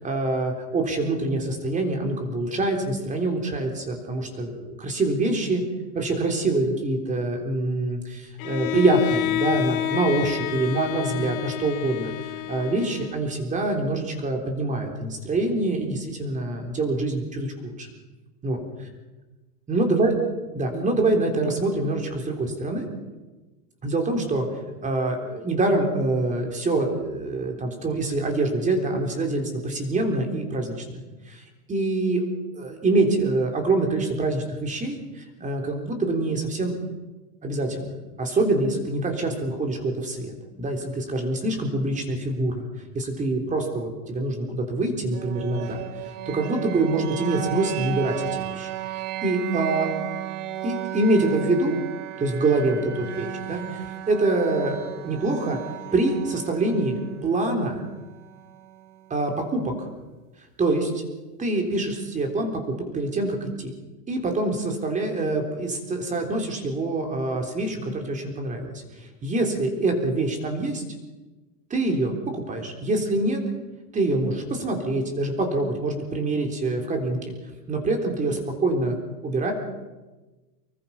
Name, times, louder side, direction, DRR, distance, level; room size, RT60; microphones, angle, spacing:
voice 1, 0.0-5.6 5.9-12.1 12.5-17.9 18.4-18.9 19.7-20.2 20.5-22.9 23.8-24.5 24.8-30.8 31.3-31.4 31.7-32.2 32.5-36.8 37.4-37.9 38.2-42.6 42.9-45.8 46.3-48.2 48.5-48.7 49.2-49.9 50.6-51.7 52.2-53.6 54.1-55.6 55.9-57.8 59.1-59.9 60.6-60.9 61.4-62.5 62.9-63.7 64.1-68.7 69.2-70.8 71.7-73.4 73.9-77.3 77.7-79.0 79.2-79.5, right 2 dB, 15° right, 3 dB, 3.8 m, -25 dB
Bowed string instrument, 8.4-13.4, left 12 dB, 60° left, 2.0 m, -29 dB
sound 1, 45.1-59.1, right 12 dB, 45° right, 2.5 m, -35 dB
25.5 x 23.5 x 5.6 m, 1.2 s
supercardioid pair, 145°, 47 cm